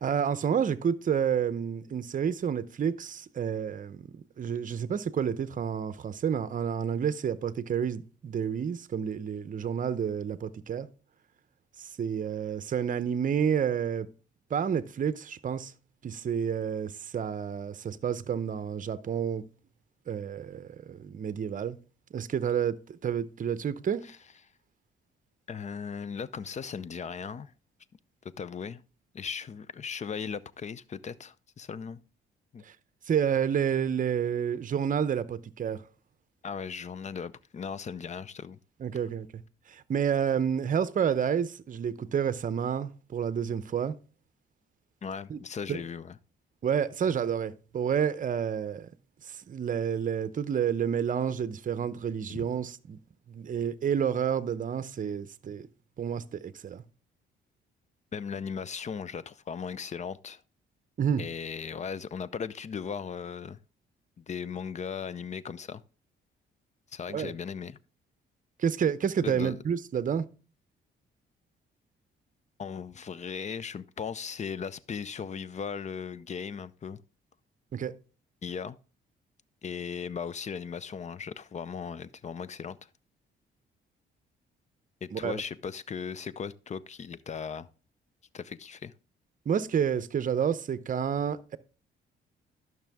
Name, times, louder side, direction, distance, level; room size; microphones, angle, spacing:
voice 1, 0.0-4.0 4.4-10.9 11.8-14.1 14.5-15.7 16.0-19.5 20.1-21.8 22.1-24.0 32.6-32.7 33.1-35.8 38.8-39.3 39.7-44.0 45.3-45.4 45.7-45.8 46.6-48.9 49.3-53.0 53.3-55.7 56.0-56.8 61.0-61.2 67.1-67.3 68.6-70.2 77.7-77.9 85.1-85.4 89.5-91.6, right 8 dB, 40° right, 0.7 m, -29 dB
voice 2, 25.5-27.5 28.4-28.8 29.1-32.0 32.5-32.6 36.4-38.6 45.0-46.2 52.3-52.4 58.1-60.4 61.2-63.6 64.2-65.8 66.9-67.8 69.2-69.5 72.6-77.0 78.4-78.8 79.6-82.8 85.0-87.7 88.3-88.9, left 6 dB, 35° left, 0.6 m, -37 dB
12.0 x 6.1 x 3.5 m
cardioid pair, 90°, 20 cm